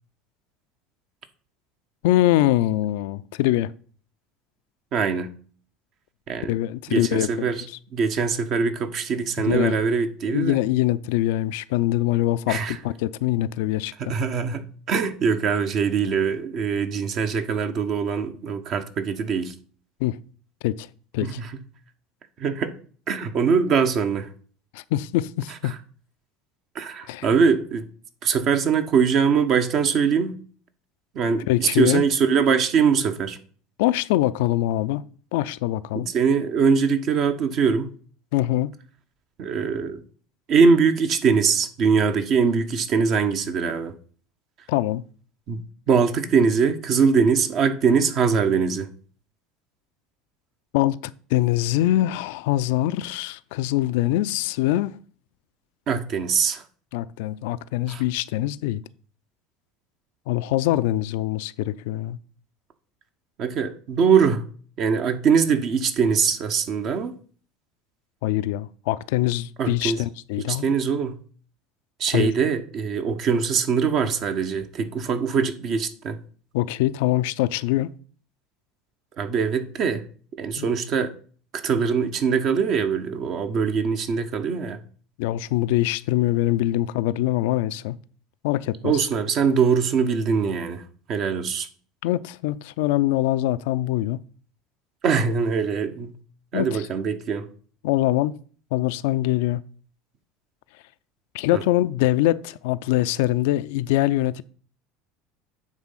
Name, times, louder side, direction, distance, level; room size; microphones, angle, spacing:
voice 1, 2.0-3.7 6.5-7.5 9.4-9.8 10.3-14.1 20.0-20.2 20.6-20.9 21.1-21.4 24.7-25.8 27.1-27.3 31.5-32.0 33.8-35.0 35.3-36.1 38.3-38.7 44.7-45.0 50.7-55.0 56.9-58.8 60.3-62.2 68.2-70.7 72.1-72.3 76.5-77.9 80.6-80.7 85.2-88.0 88.4-89.1 92.0-94.2 96.5-96.9 97.8-98.3 98.7-99.6 101.3-104.4, left 15 dB, 70° left, 0.4 m, -23 dB
voice 2, 4.9-5.3 6.3-6.5 6.9-7.6 7.9-10.6 12.5-12.8 14.0-19.5 21.2-21.6 22.4-22.7 23.1-24.3 25.6-25.8 26.7-27.9 28.2-30.4 31.1-33.4 35.9-37.9 39.4-40.0 40.5-43.9 45.5-45.6 45.9-48.9 55.9-56.6 57.9-58.0 63.4-64.4 64.8-67.2 69.6-70.0 70.5-71.2 72.0-76.2 79.2-80.0 80.4-81.1 81.6-84.8 88.8-90.8 91.1-91.7 95.0-96.1 96.5-97.5 101.5-101.6, right 6 dB, 50° right, 1.0 m, -22 dB
8.9 x 3.7 x 5.6 m
hypercardioid pair, 75°, 0 cm